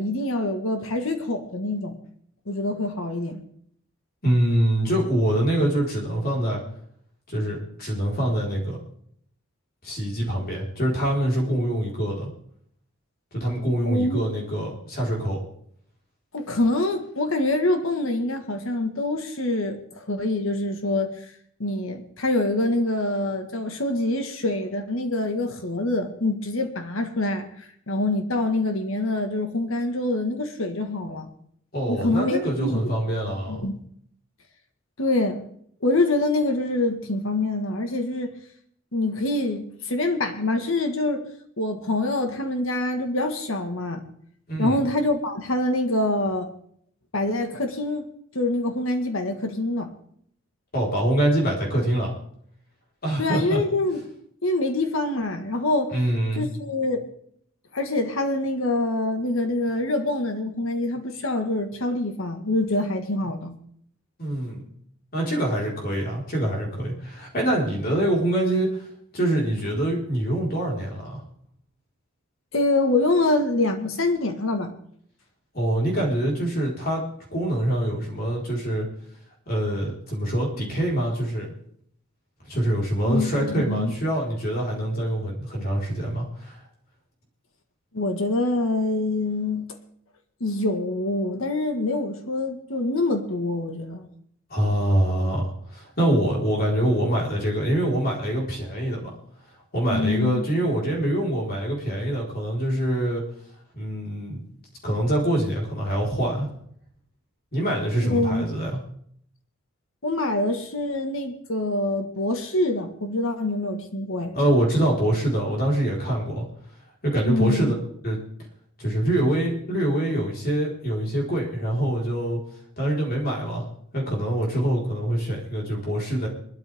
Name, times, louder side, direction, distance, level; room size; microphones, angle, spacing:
voice 1, 0.0-2.0 2.5-3.4 13.9-14.2 16.3-19.8 20.1-21.1 21.6-27.4 27.9-31.3 31.9-32.9 33.5-33.8 35.0-35.4 35.8-38.3 38.9-41.3 41.6-44.0 44.6-46.5 47.1-48.1 48.3-49.9 53.2-54.0 54.4-55.9 56.4-57.0 57.7-63.6 72.5-74.7 83.0-83.9 87.9-89.7 90.4-94.0 99.9-100.4 108.0-108.5 110.0-114.4 117.3-117.7, left 2 dB, 70° left, 1.7 m, -25 dB
voice 2, 4.2-6.6 7.3-8.8 9.8-12.3 13.3-15.4 31.7-33.7 44.5-44.8 50.7-52.1 53.0-53.6 55.9-56.5 64.2-64.6 65.1-68.8 69.1-71.2 75.5-77.0 77.3-78.9 79.5-81.5 82.4-86.6 94.5-99.1 99.7-103.2 103.7-104.4 104.8-106.5 107.5-108.8 114.3-116.4 117.0-117.8 118.0-118.2 118.8-122.4 122.8-123.7 123.9-126.3, right 1 dB, 45° left, 4.4 m, -25 dB
21.5 x 12.5 x 3.6 m
head